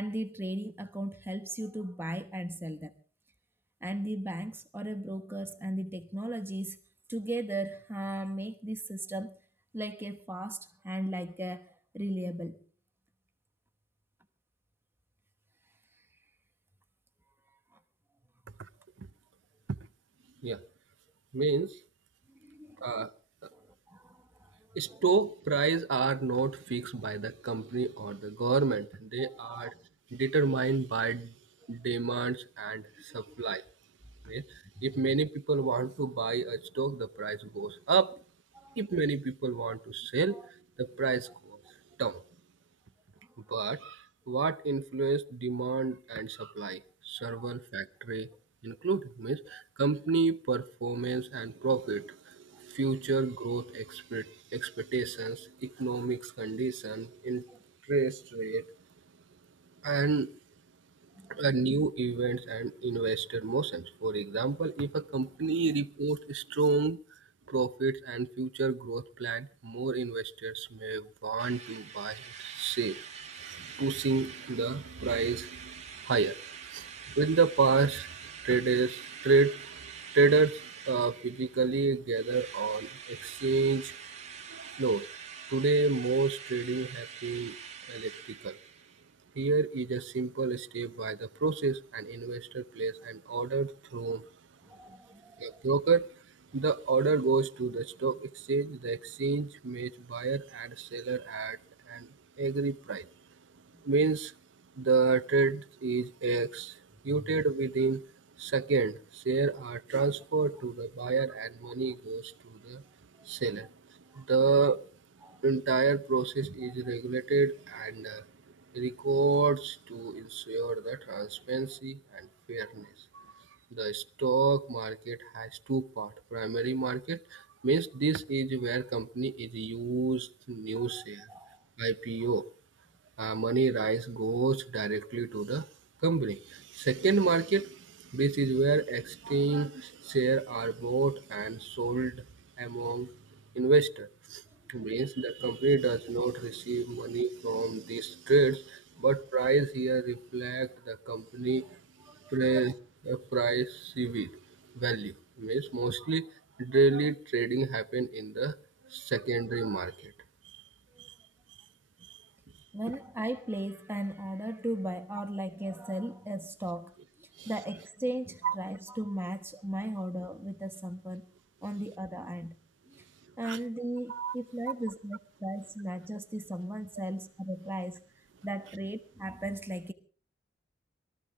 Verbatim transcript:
and the trading account helps you to buy and sell them. And the banks or a brokers and the technologies together uh, make this system like a fast and like a reliable. Yeah, means uh, stock prices are not fixed by the company or the government. They are determined by demands and supply. Means if many people want to buy a stock, the price goes up. If many people want to sell, the price goes down. But what influence demand and supply? Several factors include means company performance and profit, future growth expect, expectations, economic condition, interest rate, and a new events and investor motions. For example, if a company reports strong profits and future growth plan, more investors may want to buy its share, pushing the price higher. In the past, traders, trade, traders uh, physically gather on exchange floor. Today, most trading happens electrical. Here is a simple step by the process. An investor places an order through a broker. The order goes to the stock exchange. The exchange match buyer and seller at an agreed price. Means the trade is executed within seconds. Shares are transferred to the buyer and money goes to the seller. The entire process is regulated and uh, records to ensure the transparency and fairness. The stock market has two parts. Primary market means this is where company is used new share I P O uh, money rise goes directly to the company. Second market, this is where exchange shares are bought and sold among investors. Means the company does not receive money from these trades, but price here reflect the company pre- uh, perceived value. Means mostly daily trading happen in the secondary market. When I place an order to buy or like a sell a stock, the exchange tries to match my order with a someone on the other end. And the if my business price matches the someone else at a price, that trade happens like a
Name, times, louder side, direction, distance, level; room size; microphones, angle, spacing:
voice 1, 0.0-2.9 3.8-6.8 7.1-9.3 9.7-12.6 22.4-22.9 23.5-25.0 29.2-29.7 33.3-33.4 34.8-34.9 38.5-38.8 39.7-39.8 47.3-47.6 48.7-48.8 57.5-57.6 61.1-61.4 94.7-95.6 103.7-103.8 111.6-111.7 113.2-113.3 114.1-114.2 115.2-115.4 130.7-131.0 131.3-131.6 144.5-144.6 149.0-149.1 152.1-152.7 162.7-166.9 167.2-171.2 171.6-172.6 172.9-173.0 173.4-178.0 178.4-179.9, right 1 dB, 15° right, 1.1 m, -37 dB
voice 2, 21.3-21.7 22.8-23.1 24.8-29.7 30.1-31.3 31.7-33.6 34.2-34.4 34.8-38.1 38.8-40.4 40.8-41.6 42.0-42.2 43.5-44.0 44.3-48.3 48.6-57.4 57.9-58.6 59.8-60.3 61.3-67.0 67.5-73.0 73.4-76.4 76.7-76.9 77.1-83.9 84.5-85.0 85.5-87.6 87.9-88.6 89.4-94.2 95.4-96.1 96.5-101.6 101.9-102.1 102.4-103.1 103.8-104.3 104.8-106.8 107.0-108.0 108.4-112.8 113.2-113.7 114.2-114.8 115.4-118.3 118.7-122.9 123.1-123.3 123.7-131.3 131.8-132.5 133.2-135.7 136.0-142.3 142.6-143.1 143.5-144.4 144.7-151.8 152.3-152.7 153.0-154.4 154.7-156.3 156.6-158.5 158.9-160.1 161.0-161.1 167.4-167.5 168.4-168.5 173.4-173.6 174.1-174.3, right 4 dB, 85° right, 0.6 m, -30 dB
Drill, 71.4-81.8 82.1-89.0, right 7 dB, 40° right, 1.8 m, -46 dB
22.5 x 14.5 x 3.6 m
head